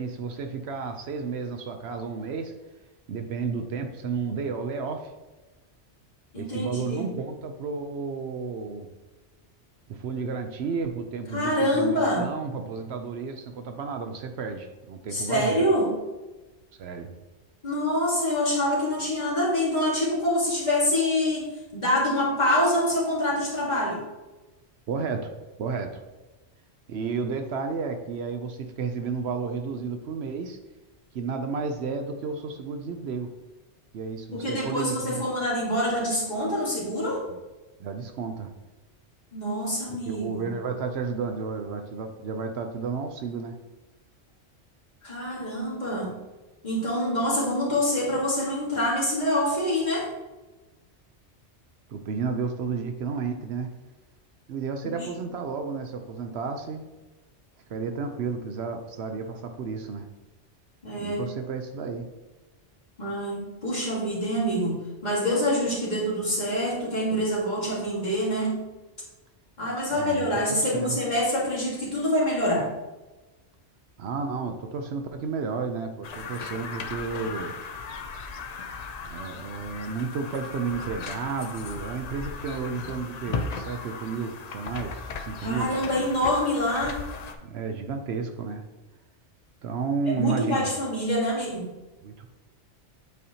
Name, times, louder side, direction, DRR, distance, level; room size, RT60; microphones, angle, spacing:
voice 1, 0.0-2.5 3.1-5.1 6.4-8.9 9.9-15.6 16.8-17.1 24.9-25.3 25.6-25.9 26.9-30.6 31.1-33.3 33.9-35.2 37.3-37.4 37.8-38.5 39.9-43.6 51.9-53.7 54.5-56.8 57.7-60.1 61.0-62.1 69.9-71.0 74.0-77.6 79.0-86.1 87.4-88.7 89.6-90.7 92.0-92.3, right 5 dB, 70° right, 6 dB, 0.8 m, -32 dB
voice 2, 6.3-7.1 11.3-12.3 15.1-15.9 17.6-21.5 21.7-24.0 34.3-37.2 39.3-40.5 45.0-46.1 46.6-50.1 54.8-55.1 60.8-61.3 63.0-64.8 65.0-68.6 69.6-72.7 85.4-87.0 90.1-91.7, equal, 40° left, -5 dB, 1.8 m, -26 dB
sound 1, 76.0-87.4, left 4 dB, 55° left, 0.4 m, -37 dB
8.2 x 4.2 x 2.8 m, 1.1 s
omnidirectional pair, 1.2 m